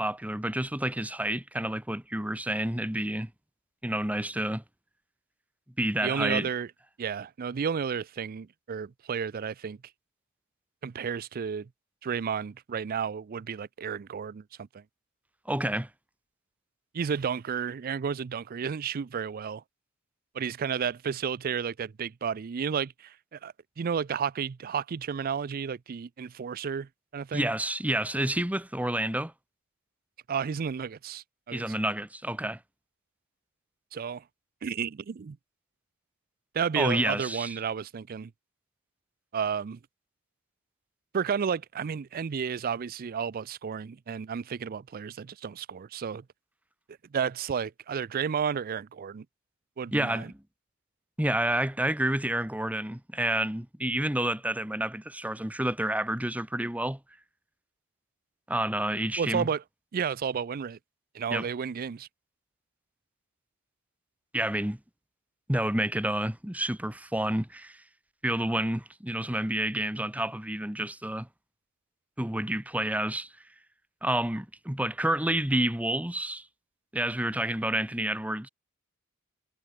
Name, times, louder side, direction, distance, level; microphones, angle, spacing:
voice 1, 0.0-3.3 3.8-4.6 5.8-6.5 15.5-15.9 27.3-29.3 31.5-32.6 36.7-37.5 49.9-50.3 51.2-57.0 58.5-59.5 61.3-61.5 64.3-64.8 65.5-67.8 68.2-71.3 72.2-73.3 74.0-76.4 76.9-78.5, right 1 dB, 5° right, 1.4 m, -29 dB
voice 2, 6.0-6.7 7.0-9.8 10.8-11.7 12.0-14.8 16.9-19.6 20.3-27.5 30.3-31.6 33.9-34.2 34.6-35.4 36.5-38.3 39.3-39.8 41.1-46.2 47.1-49.3 49.8-50.3 59.2-59.6 59.9-60.8 61.1-62.1, right 7 dB, 45° right, 0.4 m, -32 dB
head